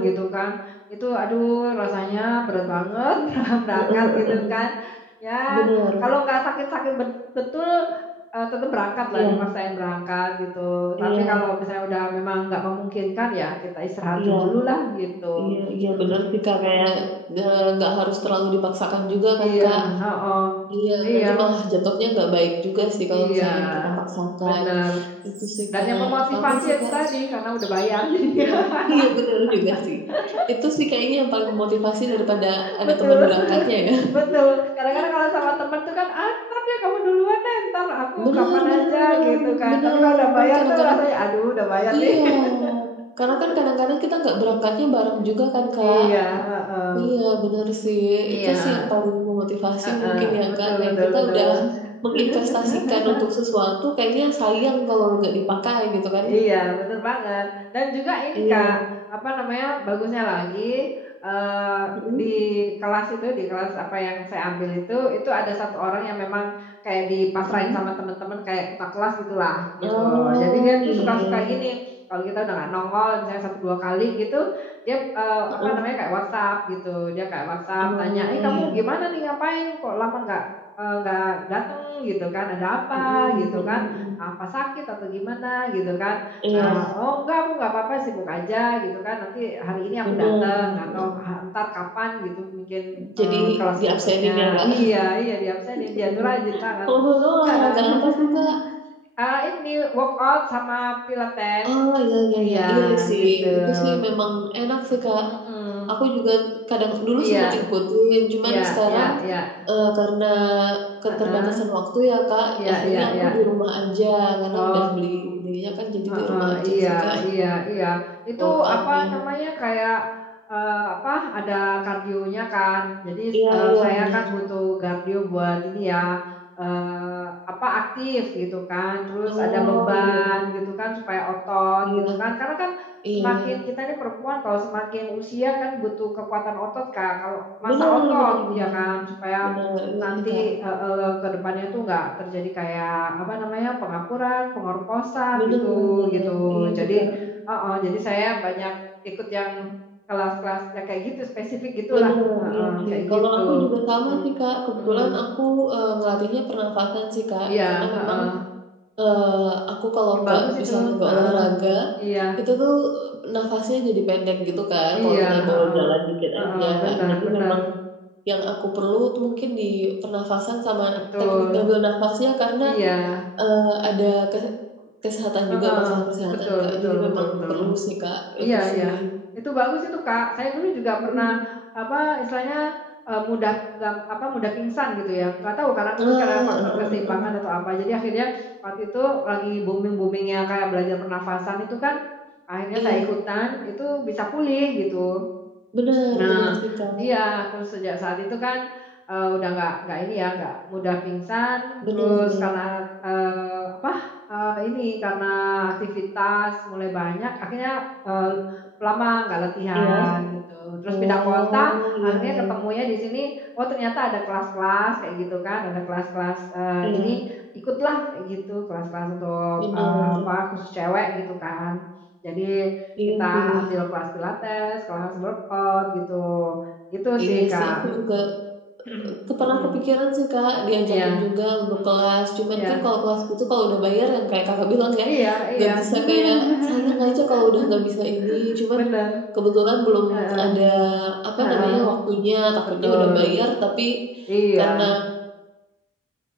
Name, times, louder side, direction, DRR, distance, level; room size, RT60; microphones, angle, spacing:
voice 1, 0.0-5.7 6.0-8.0 8.3-9.3 9.5-15.5 15.9-16.2 16.7-17.1 19.4-20.7 21.0-21.4 23.1-24.0 24.5-25.0 25.7-29.1 29.5-29.6 30.1-30.5 32.6-42.3 42.6-42.7 43.4-43.6 45.8-47.1 48.3-48.9 49.8-53.3 56.2-58.8 59.1-68.6 68.9-71.8 72.1-80.4 80.8-83.8 84.2-93.9 94.2-96.9 97.4-98.5 99.2-101.7 102.3-104.0 105.3-105.9 107.2-107.7 108.4-109.5 111.1-111.6 112.6-113.4 114.5-115.3 116.1-118.0 118.3-126.2 126.6-127.3 127.6-131.9 132.2-132.9 133.1-139.5 140.0-147.1 147.5-148.7 149.2-149.7 150.1-153.7 154.1-154.3 154.8-155.2 157.5-158.5 160.1-161.5 162.0-162.4 164.9-166.0 166.4-167.7 171.1-171.7 172.6-173.2 175.5-176.1 176.4-177.7 178.4-179.0 179.4-182.7 183.1-192.0 192.5-195.3 196.1-196.6 197.0-217.2 217.7-221.8 222.2-222.7 223.2-226.6 226.9-228.2 228.9-229.1 229.5-229.7 230.9-231.2 231.9-232.1 232.5-232.9 235.0-237.9 238.3-239.2 240.1-240.6 241.4-241.9 242.8-243.4 244.3-245.0, equal, 10° left, 1 dB, 0.5 m, -24 dB
voice 2, 3.7-4.5 5.5-6.1 9.1-9.4 11.0-11.5 14.2-14.5 15.4-19.8 20.7-26.9 28.4-28.6 28.9-34.2 34.9-35.6 38.2-41.0 41.9-42.9 43.2-46.1 46.9-51.6 52.0-56.4 58.4-58.9 61.9-62.2 67.4-67.8 69.8-71.5 75.6-75.8 77.8-78.7 82.9-84.2 86.4-86.9 90.0-91.1 93.0-95.0 95.8-98.5 101.6-105.3 105.9-109.2 109.7-117.2 118.4-119.2 123.3-124.3 129.3-130.3 131.8-132.2 133.0-133.5 137.6-138.9 139.4-140.4 145.3-147.2 151.9-158.3 159.0-161.9 162.4-167.7 168.3-171.0 171.3-172.8 173.4-174.5 175.0-179.1 181.0-181.3 186.0-187.3 192.7-193.1 195.7-197.1 201.8-202.6 209.7-210.1 210.9-212.5 216.8-217.2 219.6-220.3 223.0-223.7 227.2-228.3 229.0-235.1 235.6-238.9 239.4-244.0 244.6-245.0, right 1 dB, 30° right, 3 dB, 0.7 m, -22 dB
Chirp tweet, 25.2-28.2, right 4 dB, 55° right, 1.2 m, -39 dB
9.2 x 5.1 x 3.1 m, 1.0 s
head